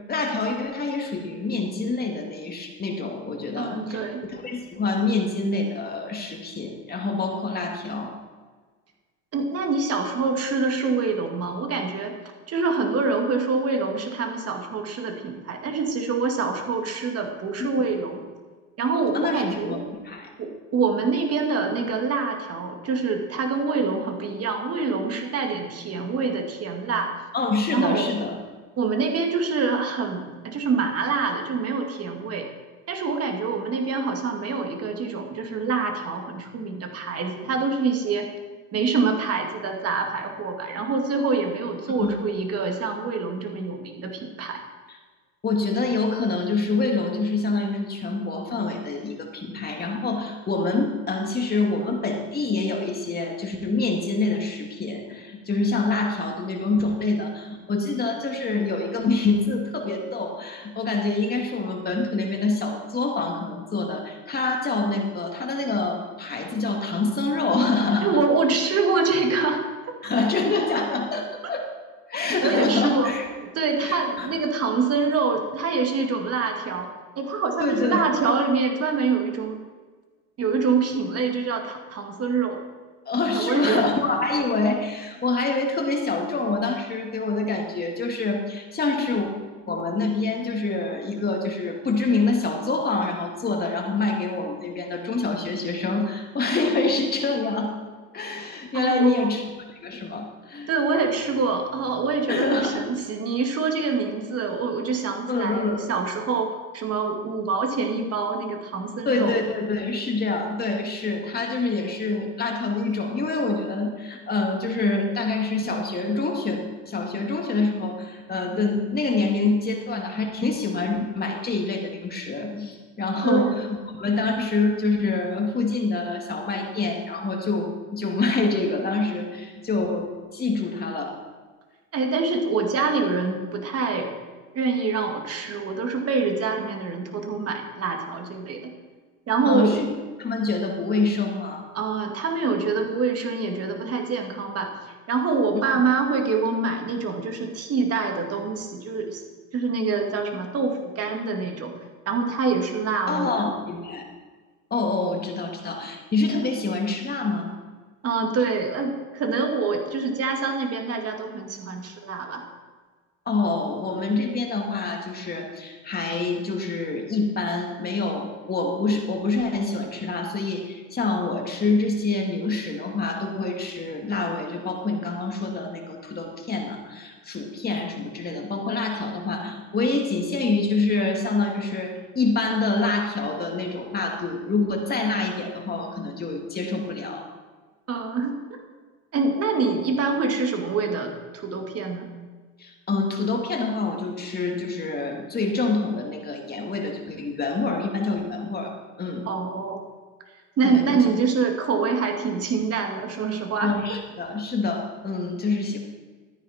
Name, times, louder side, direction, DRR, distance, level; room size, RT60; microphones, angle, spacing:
voice 1, 0.1-4.0 4.3-8.1 17.6-17.7 19.1-19.8 20.0-20.3 27.3-28.4 42.0-42.2 45.4-68.2 70.0-71.7 72.1-73.2 73.8-74.3 77.6-78.0 83.1-89.3 89.7-97.7 98.1-99.4 99.8-100.7 102.3-102.8 105.3-105.9 109.1-131.2 139.5-139.9 140.2-141.7 153.1-154.0 154.7-157.5 163.3-187.3 192.6-198.7 199.0-199.3 200.6-201.0 203.6-205.8, left 3 dB, 25° left, 2 dB, 2.4 m, -26 dB
voice 2, 3.6-4.2 9.3-12.2 12.5-18.2 18.8-19.8 20.4-27.1 27.7-28.1 28.8-32.5 32.9-38.3 38.7-44.6 68.0-70.2 72.4-73.1 73.4-76.9 77.2-79.6 80.4-82.6 83.3-83.9 98.7-99.3 100.7-109.3 123.2-123.6 131.9-134.1 134.5-138.7 139.3-139.8 141.7-144.7 145.1-149.2 149.5-151.7 152.1-153.5 158.0-162.4 187.9-188.4 189.1-192.1 199.3-199.8 200.6-204.0, right 4 dB, 40° right, 4 dB, 2.3 m, -25 dB
13.5 x 9.7 x 4.4 m, 1.4 s
hypercardioid pair, 85°, 38 cm